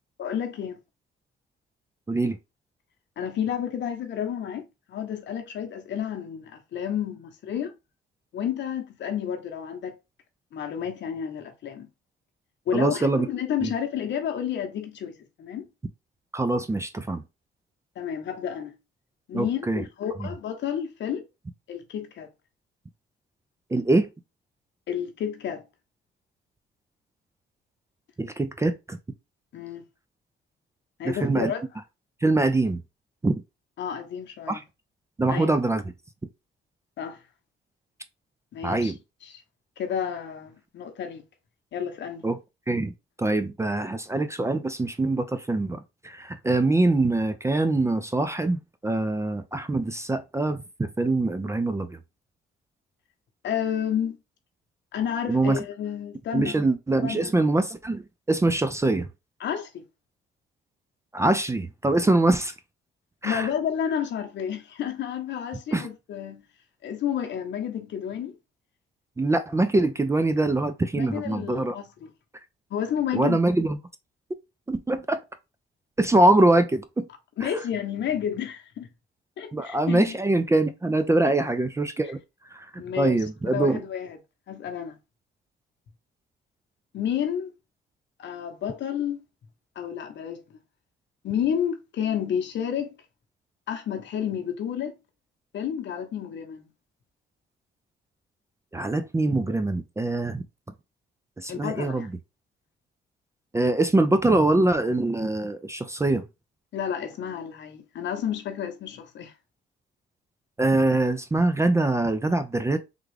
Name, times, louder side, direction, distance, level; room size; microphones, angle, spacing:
voice 1, 0.2-0.8 3.2-7.7 8.3-10.0 10.5-11.9 12.7-15.7 18.0-18.7 19.3-21.3 21.7-22.3 24.9-25.6 29.5-29.8 31.0-31.6 33.8-34.6 35.3-35.5 37.0-37.2 38.5-38.9 39.2-39.4 39.8-41.2 41.7-42.3 53.4-54.2 54.9-56.6 57.0-57.3 59.4-59.8 63.2-66.4 66.8-68.3 70.9-72.1 72.7-73.4 77.4-78.9 79.4-80.2 82.8-84.2 84.5-85.0 86.9-87.5 88.2-89.2 89.8-90.6 91.2-92.9 93.7-94.9 95.5-96.7 101.5-102.1 106.7-109.3, left 9 dB, 65° left, 0.8 m, -30 dB
voice 2, 12.7-13.3 13.6-13.7 16.3-17.2 19.3-19.8 23.7-24.1 28.2-29.0 31.0-31.5 32.2-32.8 33.2-33.3 34.5-34.6 35.2-35.9 38.6-39.0 42.2-42.4 42.7-42.9 43.2-52.0 55.3-55.6 56.3-58.0 58.3-59.1 61.1-62.5 63.2-63.5 65.7-65.9 69.2-71.8 73.1-73.8 74.7-75.2 76.0-77.1 77.4-77.5 79.5-82.2 82.5-83.8 98.7-100.4 101.4-102.1 103.5-106.2 110.6-112.8, right 2 dB, 15° right, 0.4 m, -23 dB
3.5 x 2.3 x 3.2 m
cardioid pair, 90°, 20 cm